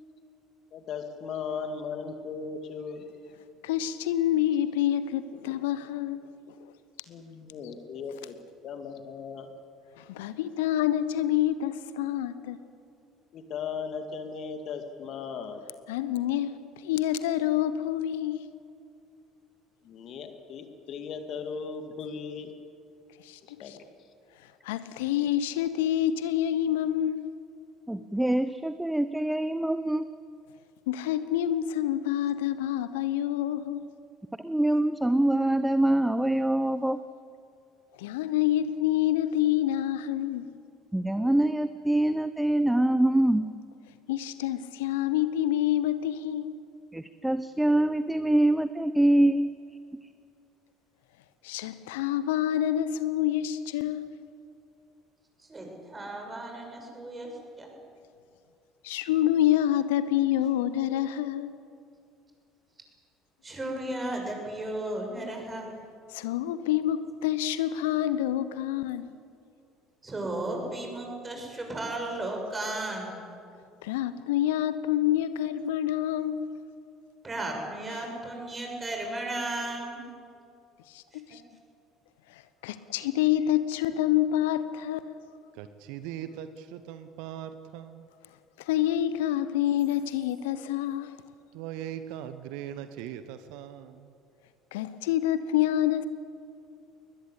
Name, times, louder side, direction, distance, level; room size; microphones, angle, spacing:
voice 1, 0.7-3.1 7.1-8.4 8.6-9.5 13.3-15.6 19.8-22.5 23.4-23.8, left 5 dB, 50° left, 2.3 m, -37 dB
voice 2, 3.6-6.2 10.0-12.6 15.9-18.4 23.2-23.4 23.6-23.8 24.6-27.3 30.9-33.9 38.0-40.5 44.1-46.6 51.4-54.1 58.8-61.6 66.1-69.1 73.8-76.6 80.9-81.4 82.3-85.3 88.6-91.1 94.7-96.1, left 12 dB, 70° left, 0.8 m, -27 dB
voice 3, 27.9-30.1 34.4-37.0 40.9-43.4 46.9-49.5, right 1 dB, 5° right, 0.8 m, -24 dB
voice 4, 55.4-57.7 63.4-65.7 70.0-73.2 77.2-80.0 81.1-81.2, right 1 dB, 20° right, 7.0 m, -35 dB
voice 5, 85.6-88.1 91.5-94.1, right 10 dB, 60° right, 1.0 m, -40 dB
21.5 x 21.0 x 8.4 m
figure-of-eight pair, 60°, 0 cm